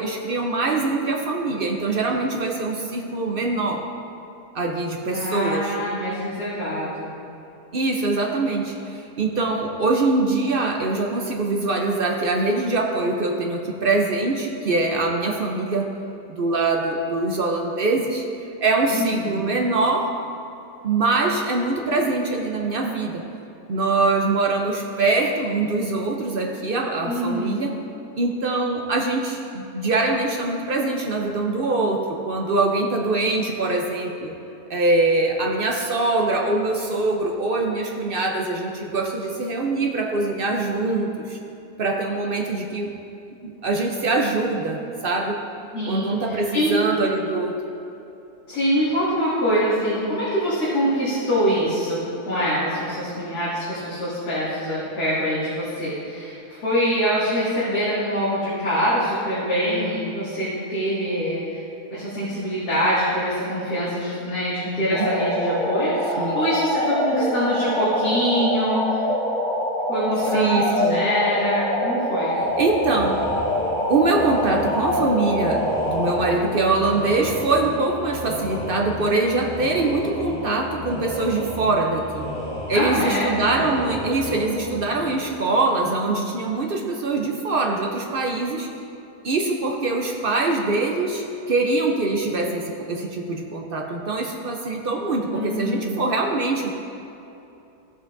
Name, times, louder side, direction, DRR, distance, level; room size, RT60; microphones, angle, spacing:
voice 1, 0.0-3.8 4.5-5.8 7.7-15.9 16.3-18.2 18.6-20.2 20.8-23.2 23.7-27.7 28.2-34.3 34.7-41.4 41.8-42.9 43.4-45.4 45.9-47.6 64.7-65.1 66.2-66.4 70.2-71.0 72.6-73.3 73.9-82.3 82.7-88.7 89.2-96.7, right 3 dB, 55° right, 1 dB, 0.6 m, -23 dB
voice 2, 5.1-7.1 18.9-19.4 27.1-27.6 45.7-46.1 46.5-46.7 48.5-61.6 61.9-69.0 69.9-72.4 82.7-83.7 95.3-95.9, equal, 80° left, -12 dB, 2.7 m, -24 dB
sound 1, 64.9-76.3, equal, 5° left, 1.3 m, -25 dB
sound 2, 72.4-85.9, left 1 dB, 35° left, 1.9 m, -33 dB
14.0 x 7.9 x 2.6 m, 2.8 s
omnidirectional pair, 1.7 m